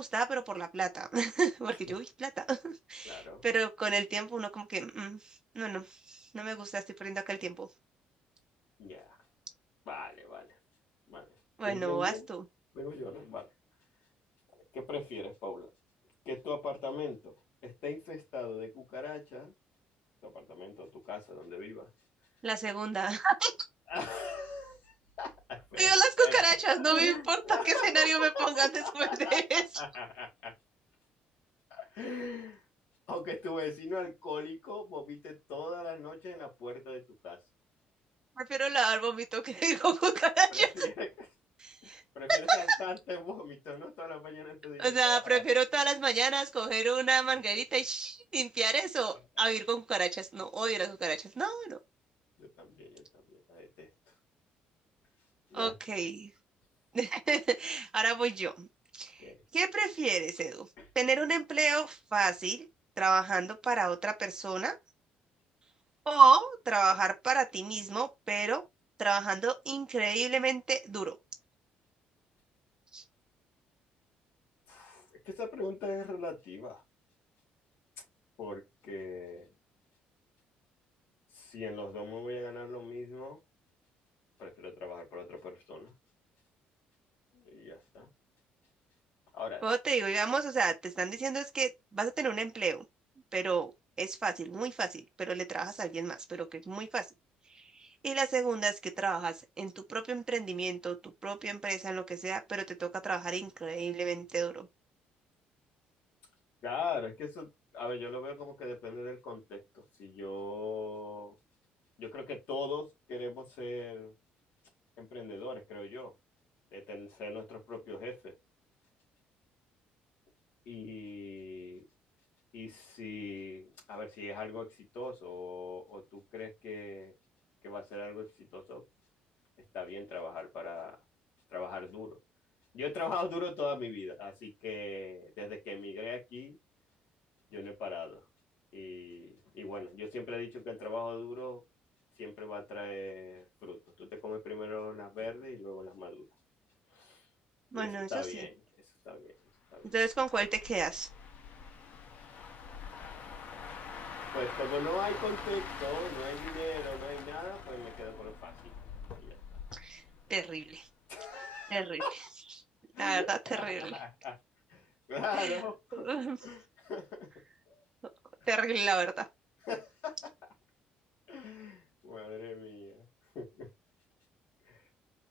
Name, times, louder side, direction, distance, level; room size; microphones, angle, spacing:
voice 1, 0.0-5.2 5.5-7.7 11.6-12.4 22.4-23.5 25.8-29.6 38.4-40.9 41.6-42.0 42.3-42.6 44.8-51.8 55.5-56.3 56.9-58.7 58.9-59.3 59.5-60.7 60.9-62.7 63.0-64.7 66.1-68.6 69.0-71.1 72.9-73.0 89.6-92.8 93.3-93.7 94.0-97.0 97.5-104.7 147.7-148.2 149.8-151.1 159.7-160.0 160.3-160.9 161.7-162.0 163.0-164.0 165.3-165.6 166.0-166.4 168.5-169.2, right 4 dB, 20° right, 1.4 m, -30 dB
voice 2, 3.0-3.4 8.8-9.2 9.8-10.6 11.1-11.3 11.6-12.3 12.7-13.5 14.5-15.7 16.2-17.3 17.6-19.5 20.2-21.9 23.9-26.4 26.8-29.4 29.7-30.5 31.7-32.6 33.1-37.4 40.5-41.3 41.8-45.4 52.4-53.9 55.5-55.7 59.2-59.4 60.8-60.9 74.7-76.8 78.4-79.5 81.3-83.4 84.4-85.9 87.3-88.1 89.3-89.7 106.6-111.4 112.0-114.1 115.0-116.1 116.7-118.4 120.7-121.9 122.5-127.1 127.6-128.8 129.7-131.0 131.5-132.2 132.7-136.6 137.5-138.2 138.7-141.6 142.2-146.2 146.9-147.2 147.7-148.6 149.0-149.3 149.7-149.8 154.3-158.7 159.2-159.4 161.1-162.3 162.9-164.4 164.7-166.1 166.4-167.3 167.7-167.8 169.6-170.3 171.3-173.1 173.3-173.7 174.6-174.8, left 3 dB, 70° left, 4.6 m, -40 dB
sound 1, 149.8-160.9 161.3-161.6, left 6 dB, 55° left, 1.5 m, -45 dB
5.7 x 4.8 x 4.5 m
cardioid pair, 125°, 3 cm